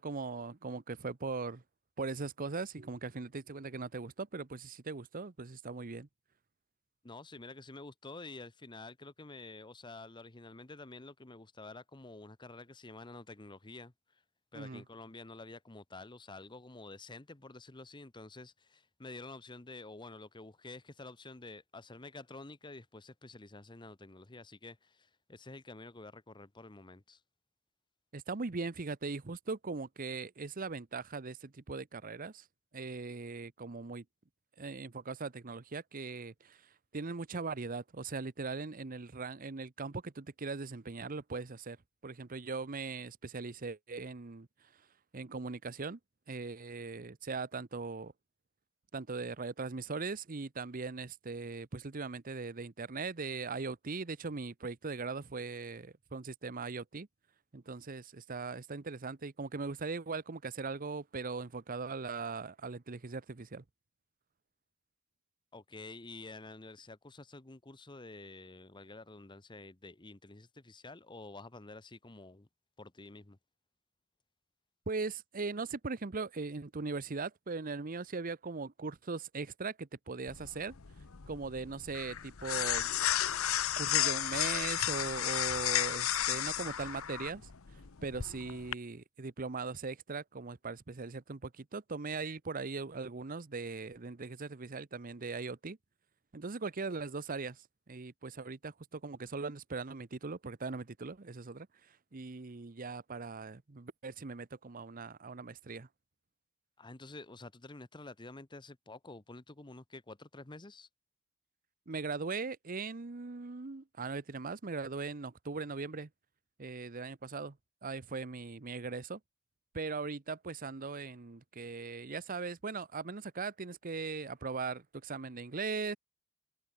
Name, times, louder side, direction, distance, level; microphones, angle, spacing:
voice 1, 0.0-1.6 2.0-6.1 14.5-14.8 28.1-32.4 32.7-34.0 34.6-36.6 36.9-41.8 42.0-44.5 45.1-46.0 46.3-48.1 48.9-57.1 57.5-63.6 74.9-80.7 81.3-82.9 83.8-87.4 88.0-95.8 96.3-101.7 102.1-105.9 111.9-116.1 116.6-117.6 117.8-119.2 119.7-126.0, right 4 dB, 40° right, 0.8 m, -40 dB
voice 2, 7.0-14.2 14.5-27.2 65.5-72.5 72.8-73.4 106.8-110.9, left 2 dB, 20° left, 1.0 m, -49 dB
sound 1, 80.3-88.7, left 11 dB, 85° left, 0.9 m, -33 dB
head